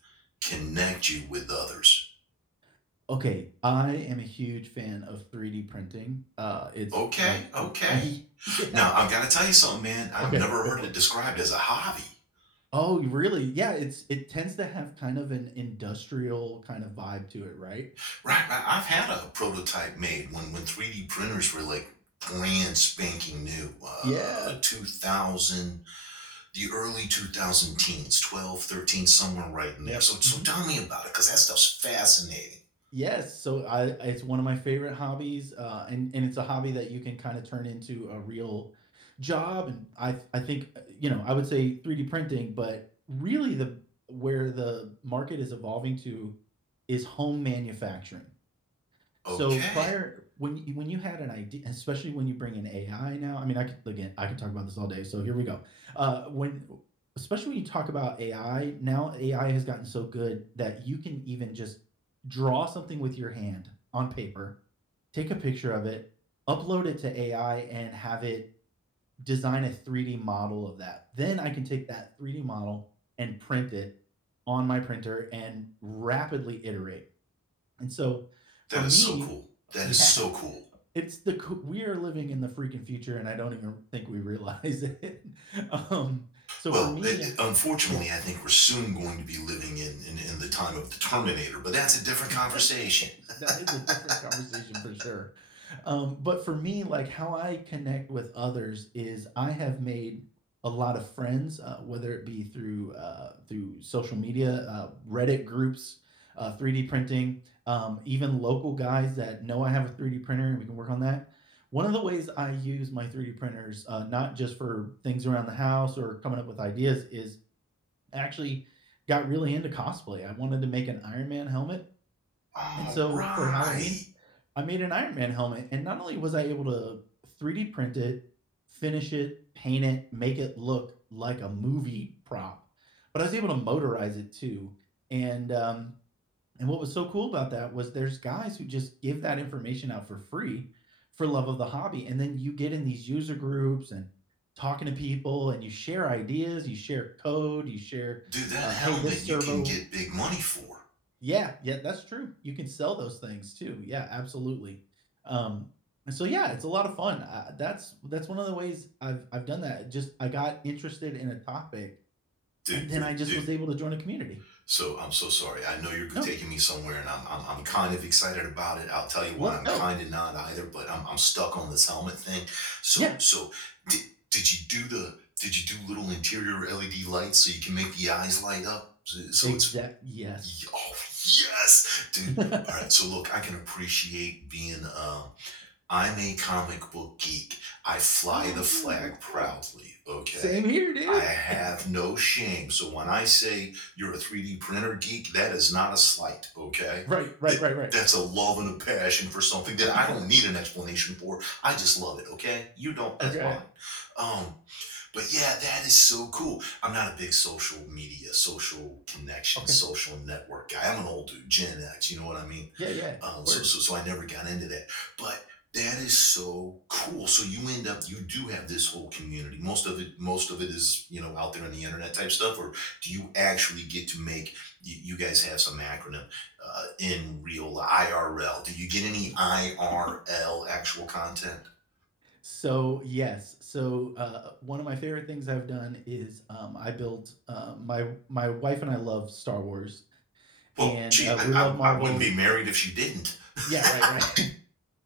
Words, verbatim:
connect you with others? Okay, I am a huge fan of three D printing. Uh, it's Okay, like okay. yeah. Now, I've gotta tell you something, man. I've Okay, never go heard for it it. described as a hobby. Oh, really? Yeah, it's it tends to have kind of an industrial kind of vibe to it, right? Right, right. I've had a prototype made when when three D printers were like brand spanking new. Uh, Yeah. two thousand, the early two thousand teens, twelve, thirteen, somewhere right in there. Yep. So, so Mhm. tell me about it because that stuff's fascinating. Yes, so I it's one of my favorite hobbies, uh, and and it's a hobby that you can kinda turn into a real job, and I I think, uh, you know, I would say three D printing, but really the where the market is evolving to is home manufacturing. So Okay. prior when you when you had an idea, especially when you bring in A I now, I mean, I could again, I could talk about this all day, so here we go. Uh, when especially when you talk about A I, now A I has gotten so good that you can even just draw something with your hand on paper, take a picture of it, upload it to A I, and have it design a three D model of that. Then I can take that three D model and print it on my printer and rapidly iterate. And so for That is so me, cool. That is yeah, so cool. it's the coo we are living in the freaking future, and I don't even think we realize it. Um, so for Well, it, me it- yeah. unfortunately, I think we're soon going to be living in, in in the time of the Terminator, but that's a different conversation. That is a different conversation for sure. Um, but for me, like how I connect with others is I have made a lot of friends, uh, whether it be through uh, through social media, uh, Reddit groups, uh, three D printing, um, even local guys that know I have a three D printer and we can work on that. One of the ways I use my three D printers, uh, not just for things around the house or coming up with ideas, is actually got really into cosplay. I wanted to make an Iron Man helmet, and All so for Halloween, right. I made an Iron Man helmet, and not only was I able to three D print it, finish it, paint it, make it look like a movie prop, but I was able to motorize it too. And um, and what was so cool about that was there's guys who just give that information out for free for love of the hobby, and then you get in these user groups and talking to people, and you share ideas, you share code, you share, Dude, that uh, hey, helmet this you can servo get big money for. yeah, yeah, that's true. You can sell those things too. Yeah, absolutely. Um, and so yeah, it's a lot of fun. Uh, that's that's one of the ways I've I've done that. Just I got interested in a topic, and Dude, then I just was dude. able to join a community. So I'm so sorry. I know you're No, taking me somewhere, and I'm I'm, I'm kind of excited about it. I'll tell you why let's I'm go. kind of not either, but I'm I'm stuck on this helmet thing. So Yeah. so did did you do the did you do little interior L E D lights so you can make the eyes light up? So so it's Exact. Yes. oh yes, dude. All right. So look, I can appreciate being um I'm a comic book geek. I fly the Oh, dude, flag let's go. proudly. Okay. Same here, I dude. have no shame. So when I say you're a three D printer geek, that is not a slight, okay? Right, right, That, right, right. that's a love and a passion for something that I don't need an explanation for. I just love it, okay? You don't, that's fine. Okay. Um, but yeah, that is so cool. I'm not a big social media, social connection, Okay. social network guy. I'm an old dude, Gen X, you know what I mean? Yeah, yeah. Um, so, Word. so, so I never got into that. But that is so cool. So you end up, you do have this whole community. Most of it, most of it is, you know, out there on the internet type stuff, or do you actually get to make? You, you guys have some acronym uh, in real I R L. Do you get any I R L actual content? So yes, so uh, one of my favorite things I've done is um, I built uh, my my wife and I love Star Wars, Well, and gee, uh, I, we love I, I wouldn't be Marvel. married if she didn't. Yeah, right, right.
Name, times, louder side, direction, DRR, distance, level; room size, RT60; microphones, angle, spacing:
voice 1, 0.4-2.0 6.9-8.1 8.4-12.1 18.0-21.8 22.2-32.5 49.2-49.9 78.7-79.4 79.7-80.6 86.5-93.6 93.9-94.2 122.5-124.0 148.3-150.8 162.6-163.4 164.7-174.0 174.3-175.1 175.4-178.8 179.1-179.7 180.4-182.3 182.7-190.6 191.1-197.0 197.5-197.6 197.9-215.4 215.7-231.6 240.8-244.3, right 2 dB, 75° right, -5 dB, 1.0 m, -28 dB
voice 2, 3.1-6.9 7.2-7.4 7.9-8.1 8.6-8.8 10.2-10.9 12.7-17.8 24.0-24.6 29.8-30.0 30.4-30.5 32.9-38.6 39.0-40.6 40.9-42.8 43.1-43.8 44.1-46.3 46.9-48.2 49.3-50.1 50.4-56.8 57.2-61.7 62.2-63.6 63.9-64.5 65.1-66.0 66.5-68.4 69.2-72.8 73.2-73.9 74.5-77.0 77.8-78.2 78.7-79.3 79.8-80.1 80.9-86.2 86.6-87.3 87.9-88.0 92.5-92.6 93.4-93.8 94.0-95.2 95.5-100.2 100.6-105.9 106.3-107.3 107.7-111.2 111.7-117.3 118.1-118.6 119.1-121.8 122.8-124.0 124.6-127.0 127.4-128.1 128.8-129.3 129.6-130.8 131.1-132.6 133.1-134.7 135.1-135.9 136.6-140.6 141.2-144.1 144.6-148.2 148.6-149.8 151.2-154.7 155.2-155.6 156.1-161.9 162.7-164.4 166.1-166.3 169.4-169.8 173.0-173.1 179.4-180.7 182.2-182.4 188.3-189.5 190.3-191.2 197.1-197.9 203.2-203.6 212.8-213.2 213.4-213.6 232.4-237.2 237.5-240.0 240.5-242.3 243.7-244.5, right 3 dB, 20° right, 5 dB, 0.3 m, -31 dB
2.6 x 2.0 x 2.4 m, 0.40 s
head